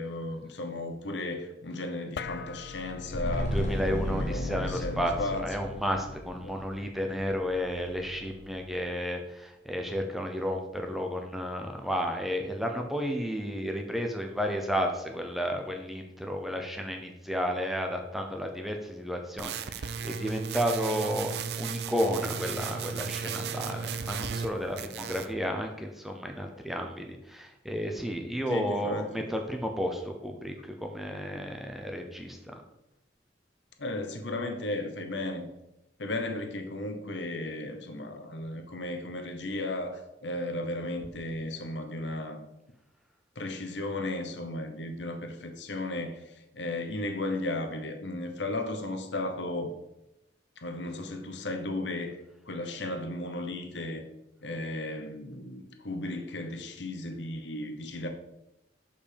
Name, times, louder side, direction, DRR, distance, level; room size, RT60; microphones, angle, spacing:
voice 1, 0.0-5.4 28.5-29.2 33.8-35.5 36.0-42.5 43.4-49.7 50.6-52.2 52.5-54.1 54.4-58.1, left 2 dB, 80° left, 6 dB, 1.0 m, -35 dB
sound 1, 2.2-8.9, left 4 dB, 65° left, 0.3 m, -43 dB
sound 2, 3.1-7.6 7.9-8.0, equal, 40° left, 1.0 m, -35 dB
voice 2, 3.5-5.1 5.4-32.6, equal, ahead, 3 dB, 0.7 m, -32 dB
sound 3, 19.4-24.5 24.8-25.3, right 6 dB, 65° right, 0.5 m, -35 dB
6.7 x 5.3 x 5.2 m, 0.89 s
head